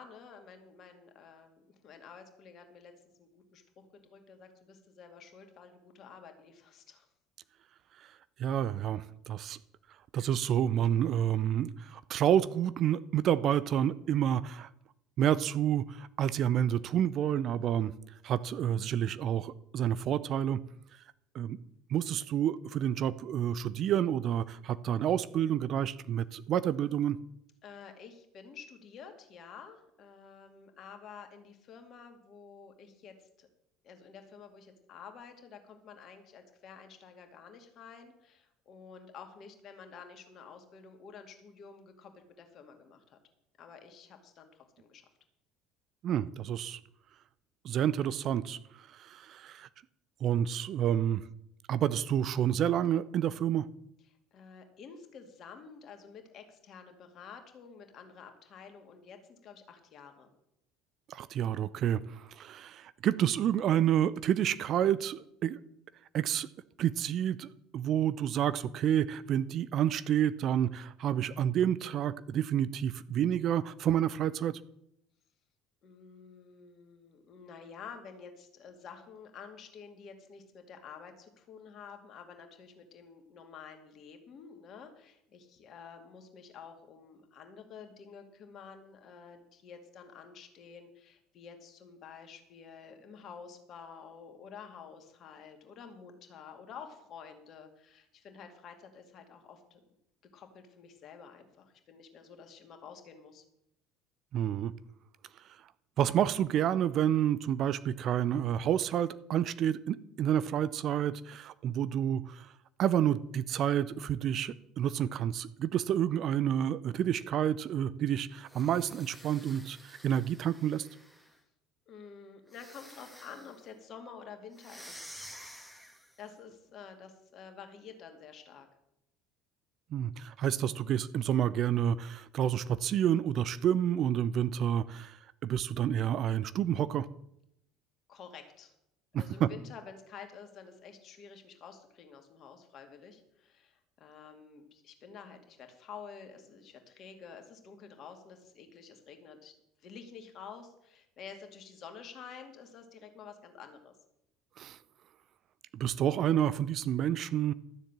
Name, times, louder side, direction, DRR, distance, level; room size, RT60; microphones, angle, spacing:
voice 1, 0.0-2.9 3.2-7.1 27.6-33.5 33.8-43.2 43.6-45.0 54.3-60.3 75.8-99.8 100.3-103.4 121.9-125.1 126.2-128.7 138.1-138.7 139.1-149.5 149.8-153.9, left 6 dB, 45° left, 5 dB, 2.4 m, -50 dB
voice 2, 8.4-9.6 10.1-14.7 15.2-17.9 18.2-20.6 21.3-21.6 21.9-27.2 46.0-46.8 47.6-49.7 50.2-51.2 51.7-53.7 61.1-65.6 66.1-66.5 66.8-67.5 67.7-74.6 104.3-104.7 106.0-112.5 112.8-120.9 129.9-137.1 139.1-139.5 154.6-154.8 155.7-157.5, right 10 dB, 50° right, 17 dB, 0.5 m, -29 dB
sound 1, 118.4-121.4 122.5-123.6 124.5-126.2, equal, 5° right, 1.9 m, -51 dB
13.0 x 7.2 x 7.4 m, 0.80 s
figure-of-eight pair, 60°, 0 cm